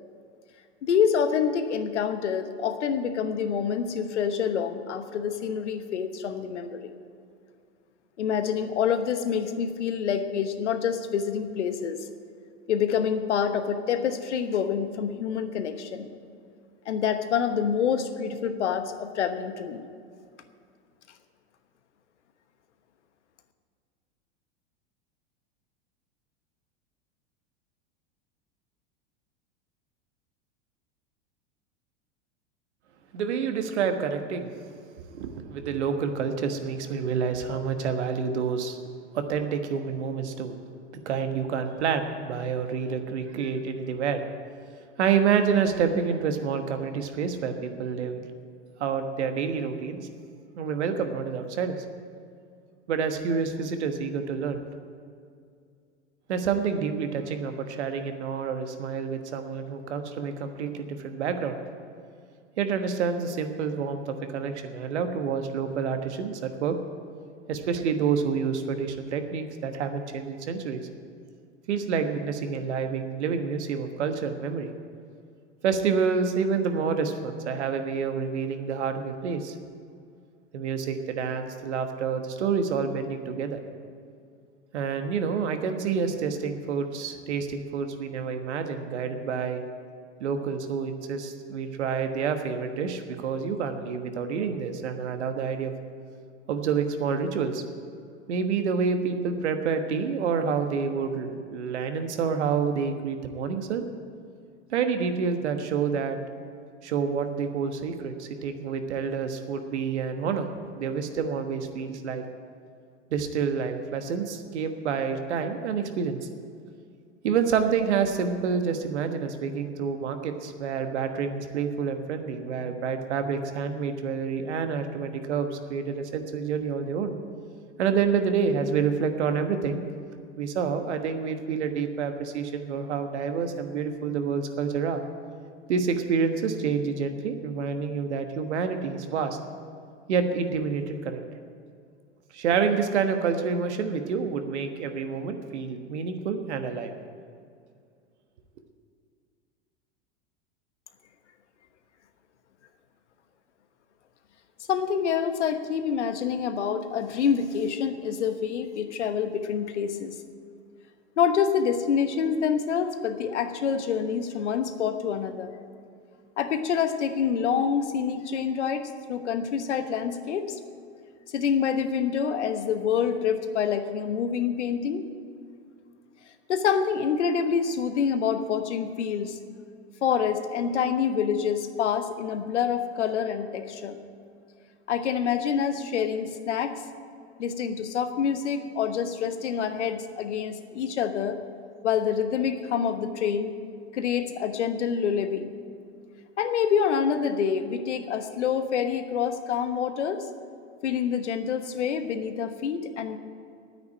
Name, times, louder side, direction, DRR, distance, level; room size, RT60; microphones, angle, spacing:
voice 1, 0.9-6.9 8.2-12.1 12.7-16.1 16.9-19.9 154.7-160.2 161.2-165.5 166.4-170.6 171.3-175.0 176.5-179.4 180.0-184.0 184.9-186.8 187.4-191.4 191.8-193.5 193.9-195.5 196.4-200.3 200.8-203.2, left 7 dB, 75° left, 8 dB, 1.2 m, -27 dB
voice 2, 33.1-34.5 35.1-38.8 39.1-40.6 41.0-44.2 45.0-48.3 48.8-50.0 50.6-51.8 52.9-54.6 56.3-61.6 62.6-66.8 67.5-70.9 71.7-74.7 75.6-79.6 80.5-83.6 84.7-89.6 90.2-95.7 96.5-97.6 98.3-103.9 104.7-106.2 106.8-110.5 110.7-112.2 113.1-116.3 117.2-127.1 127.8-129.8 130.4-135.0 135.7-139.4 140.1-141.2 142.3-146.9, right 6 dB, 75° right, 7 dB, 1.4 m, -28 dB
9.8 x 9.0 x 9.7 m, 2.3 s
hypercardioid pair, 95°, 35 cm